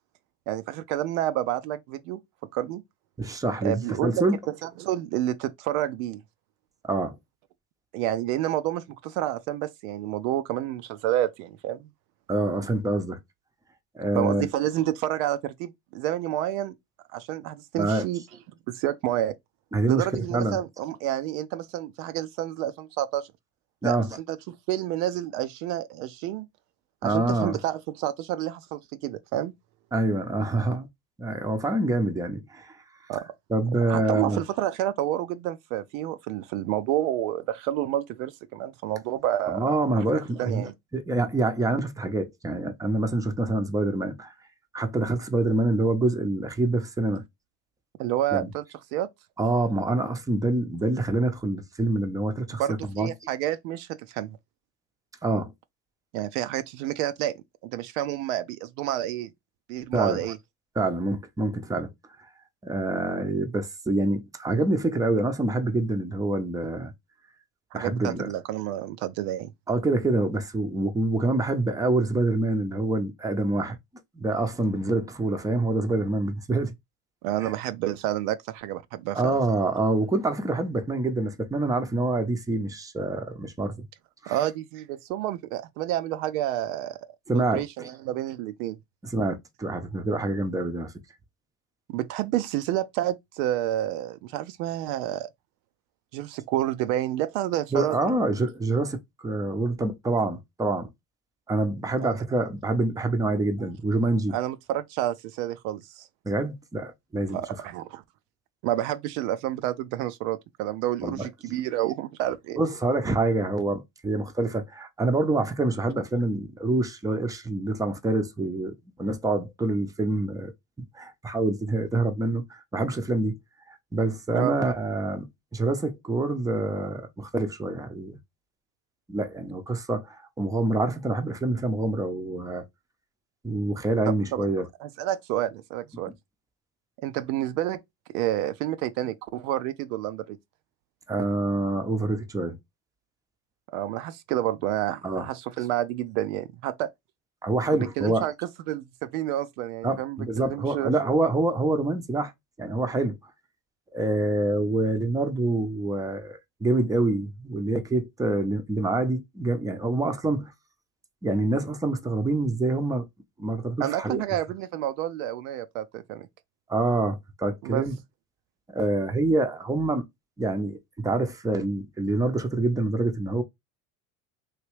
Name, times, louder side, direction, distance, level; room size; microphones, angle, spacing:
voice 1, 0.5-2.2 2.5-2.8 3.6-6.2 7.9-11.9 14.1-16.7 17.1-18.2 18.7-19.3 19.9-23.3 23.8-26.5 27.0-29.5 33.1-33.3 33.9-40.0 40.4-40.7 48.0-48.6 48.9-49.1 52.6-54.4 56.1-57.3 57.6-59.3 59.7-60.4 67.7-69.5 77.2-79.3 84.3-87.0 87.3-88.8 91.9-95.3 96.1-98.0 102.0-102.1 104.3-106.0 107.3-108.0 108.6-112.6 124.3-124.6 134.0-134.5 134.8-136.1 137.0-137.8 138.1-140.4 143.7-146.9 147.7-148.3 148.7-150.9 163.8-166.3 167.6-167.9, right 13 dB, 70° right, 0.5 m, -29 dB
voice 2, 3.2-4.4 6.9-7.1 12.3-13.2 13.9-14.5 17.7-18.0 19.7-20.6 23.8-24.1 27.0-27.6 29.9-30.9 31.2-32.8 33.5-34.4 39.5-44.3 44.7-47.2 48.3-48.5 49.4-52.6 52.9-53.1 55.2-55.5 59.9-60.3 60.8-61.9 62.6-66.9 67.7-68.3 69.7-73.8 74.1-76.7 77.4-77.5 79.1-83.8 84.2-84.4 87.3-87.9 89.0-90.9 97.7-100.9 101.5-104.4 106.2-107.4 111.0-111.3 112.6-120.5 120.8-123.4 123.7-128.2 129.1-132.6 133.4-134.7 135.9-136.0 141.1-142.6 145.0-145.3 147.4-148.3 149.8-152.3 152.6-153.2 153.9-160.5 161.2-163.1 163.4-164.2 166.7-168.0 168.7-170.0 170.4-173.4, right 2 dB, 10° right, 0.6 m, -26 dB
3.1 x 2.8 x 3.1 m
supercardioid pair, 90°, 42 cm